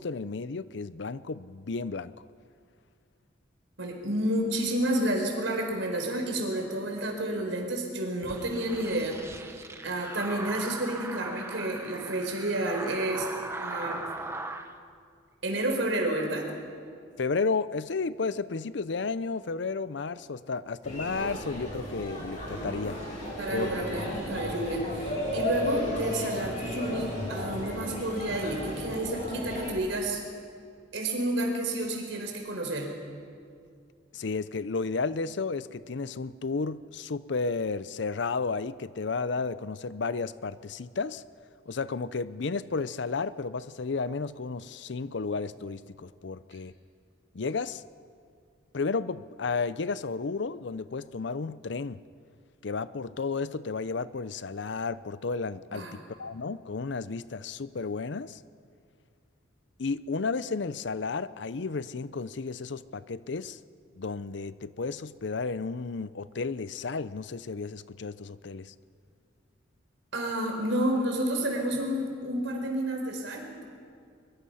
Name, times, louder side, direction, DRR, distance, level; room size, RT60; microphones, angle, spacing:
voice 1, 0.0-2.1 17.2-23.0 23.5-24.0 34.1-41.2 41.7-46.7 47.3-47.8 48.7-52.0 52.6-58.4 59.8-63.6 64.0-68.7, left 4 dB, 60° left, 16 dB, 0.6 m, -32 dB
voice 2, 3.8-9.2 9.8-13.3 13.6-14.1 15.4-16.5 23.4-30.2 30.9-32.9 55.7-56.0 70.1-73.6, right 1 dB, 75° right, 2 dB, 4.4 m, -30 dB
sound 1, 8.2-14.7, right 2 dB, 15° right, 0.9 m, -39 dB
sound 2, 20.8-29.7, equal, 40° left, 7.2 m, -34 dB
23.0 x 22.5 x 5.6 m, 2.2 s
head